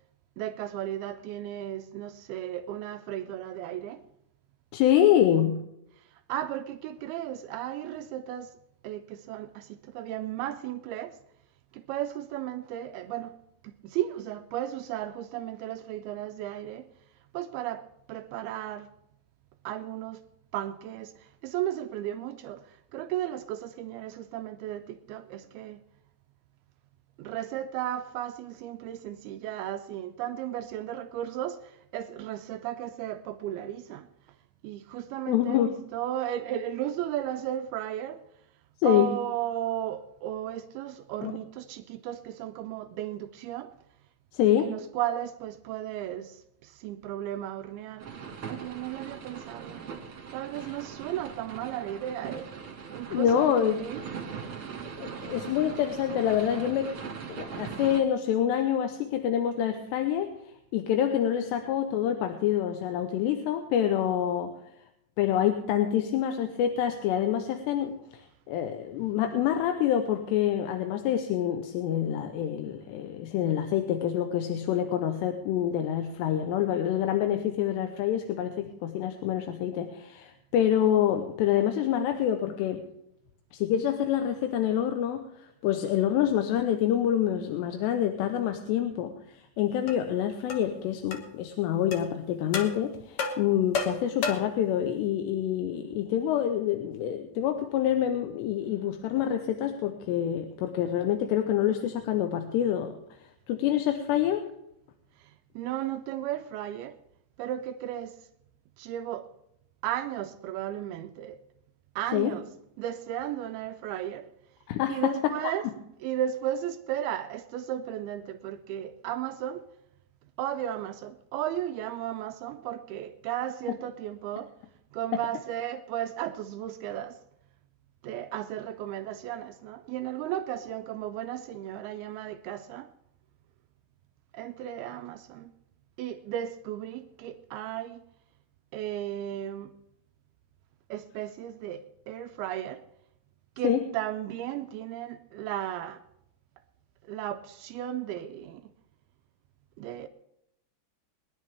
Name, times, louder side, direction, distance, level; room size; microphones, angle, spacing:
voice 1, 0.4-4.0 6.3-8.5 8.8-11.2 11.7-13.4 13.6-16.9 17.3-18.9 19.7-25.8 27.2-34.1 34.6-38.2 38.8-43.7 44.6-48.1 48.5-49.8 50.3-52.6 52.9-54.0 105.2-107.0 107.4-108.3 108.8-109.3 109.8-111.4 112.0-112.5 112.8-114.3 114.9-115.7 116.0-119.7 120.4-124.6 124.9-127.2 128.0-132.9 134.3-135.5 136.0-138.0 138.7-139.7 140.9-142.8 143.6-146.0 147.0-148.6 149.8-150.1, right 12 dB, 85° right, 2.2 m, -35 dB
voice 2, 4.7-5.6 35.3-35.7 38.8-39.1 41.2-41.3 44.3-44.7 53.1-53.8 55.0-60.3 60.7-64.5 65.2-68.0 68.5-82.8 83.5-89.1 89.6-102.9 103.5-104.5 112.1-112.3 114.7-115.1 115.6-115.7 125.1-125.2 143.6-143.8, left 10 dB, 80° left, 2.9 m, -26 dB
sound 1, 48.0-58.0, right 6 dB, 50° right, 1.8 m, -41 dB
sound 2, 89.9-90.0 90.5-90.7 91.1-91.2 91.9-92.0 92.5-92.7 93.2-94.6, left 4 dB, 60° left, 1.9 m, -32 dB
22.0 x 11.0 x 3.5 m
omnidirectional pair, 5.0 m